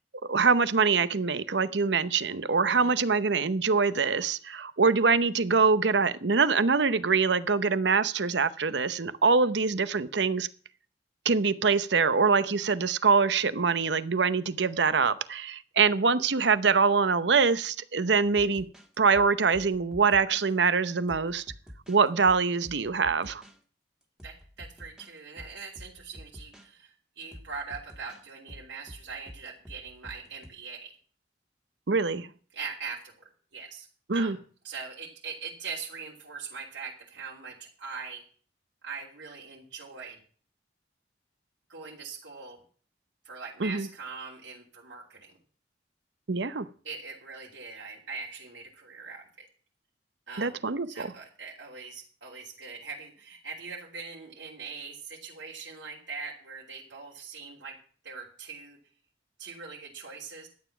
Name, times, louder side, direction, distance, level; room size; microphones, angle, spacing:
voice 1, 0.2-10.5 11.2-18.6 19.0-21.4 21.9-23.4 31.9-32.3 34.1-34.4 43.6-43.9 46.3-46.7 50.4-51.1, right 5 dB, 70° right, 0.8 m, -24 dB
sound 1, 18.2-20.5 21.1-23.6 24.2-25.1 25.4-26.7 27.3-30.5, equal, 5° right, 1.7 m, -48 dB
voice 2, 24.2-30.9 32.5-33.1 33.5-33.9 34.1-34.4 34.6-38.2 38.8-40.2 41.7-42.6 43.2-45.4 46.8-49.5 50.3-50.6 50.9-57.8 58.0-58.8 59.4-60.5, right 5 dB, 90° right, 3.2 m, -41 dB
12.5 x 9.3 x 6.0 m
head